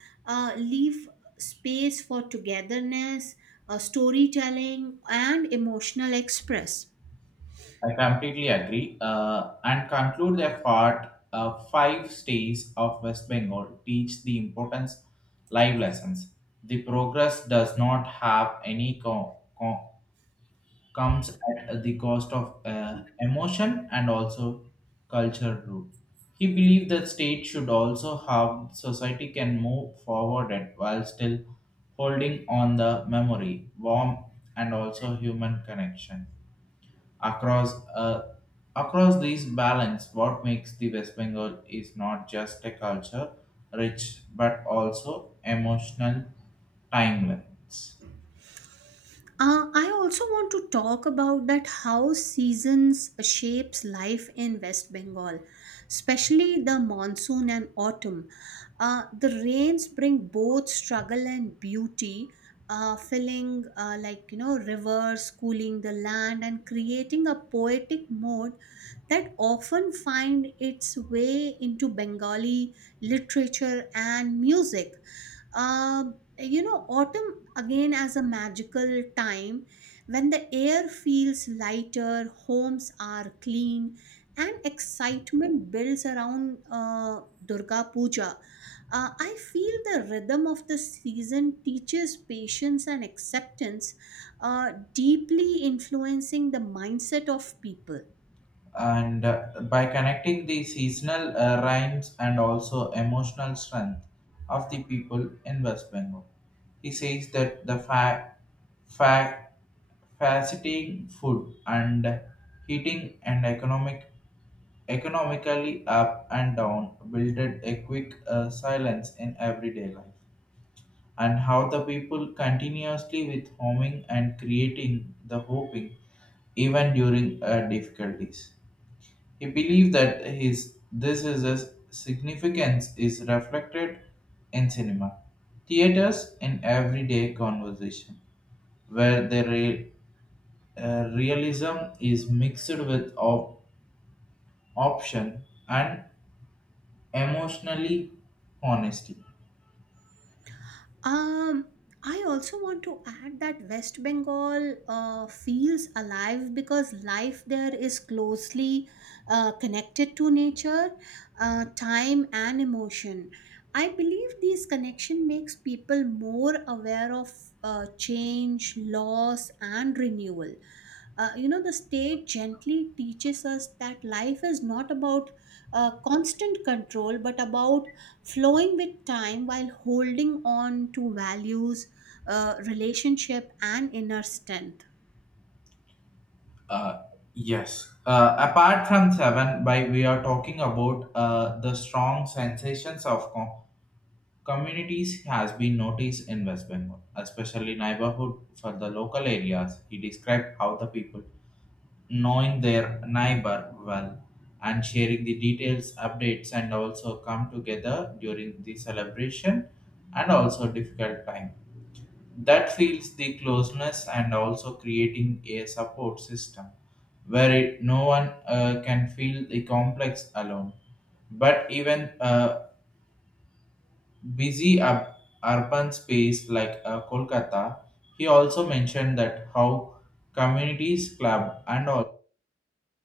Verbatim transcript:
uh, leave space for togetherness, uh, storytelling, and emotional express. I completely agree. Uh, and conclude their part. Uh, five states of West Bengal teach the importance live lessons. The progress does not have any co- co- comes at the cost of uh, emotion and also culture too. He believed that state should also have society can move forward at while still holding on the memory, warmth, and also human connection across uh, across these balance. What makes the West Bengal is not just a culture rich but also emotional timeless. Uh, I also want to talk about that how seasons shapes life in West Bengal, especially the monsoon and autumn. Uh, the rains bring both struggle and beauty, uh, filling uh, like you know rivers, cooling the land, and creating a poetic mode that often find its way into Bengali literature and music. Um, you know, autumn again as a magical time when the air feels lighter, homes are clean, and excitement builds around uh, Durga Puja. Uh, I feel the rhythm of the season teaches patience and acceptance, uh, deeply influencing the mindset of people. And uh, by connecting the seasonal uh, rhymes and also emotional strength of the people in West Bengal. He says that the fa- fa- fascinating food and heating and economic economically up and down built a quick uh, silence in everyday life, and how the people continuously with homing and creating the hoping even during uh, difficulties. He believed that his this is a significance is reflected in cinema, theaters, in everyday conversation, where the re- uh, realism is mixed with op- option and emotionally honesty. Um, I also want to add that West Bengal uh, feels alive because life there is closely uh, connected to nature, uh, time, and emotion. I believe these connection makes people more aware of uh, change, loss, and renewal. Uh, you know, the state gently teaches us that life is not about uh, constant control but about flowing with time while holding on to values, uh, relationship, and inner strength. Uh, yes. Uh, apart from seven, by we are talking about uh, the strong sensations of co- communities has been noticed in West Bengal, especially neighborhood for the local areas. He described how the people knowing their neighbor well and sharing the details, updates, and also come together during the celebration and also difficult time. That feels the closeness and also creating a support system where it, no one uh, can feel the complex alone. But even uh, busy ur- urban space like uh, Kolkata, he also mentioned that how communities club and all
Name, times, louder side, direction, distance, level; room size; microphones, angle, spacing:
voice 1, 0.3-1.1 1.4-3.3 3.7-6.8 7.6-7.7 22.9-23.0 48.0-48.1 48.5-48.6 49.4-62.3 62.7-72.7 73.0-84.0 84.4-98.0 150.5-151.6 152.0-163.4 163.7-167.3 167.6-170.6 170.8-184.7, right 5 dB, 65° right, 0.4 m, -28 dB
voice 2, 7.8-15.0 15.5-16.3 16.6-19.9 20.9-24.6 25.1-25.9 26.4-31.4 32.0-34.3 34.6-36.3 37.2-38.3 38.8-43.3 43.7-46.3 46.9-47.4 47.7-47.9 98.7-104.0 104.5-106.2 106.8-108.3 109.0-109.5 110.2-112.3 112.7-114.1 114.9-120.1 121.2-126.0 126.6-128.5 129.4-134.0 134.5-135.2 135.7-138.2 138.9-139.9 140.8-143.5 144.8-145.4 145.7-146.0 147.1-148.1 148.6-149.2 186.7-187.1 187.4-193.6 194.5-198.4 198.6-201.2 202.1-204.2 204.6-209.7 210.0-216.7 217.3-220.7 221.3-222.7 224.2-225.2 225.4-227.8 228.2-230.0 230.3-232.0, left 1 dB, 5° left, 0.5 m, -26 dB
8.6 x 3.8 x 3.7 m
head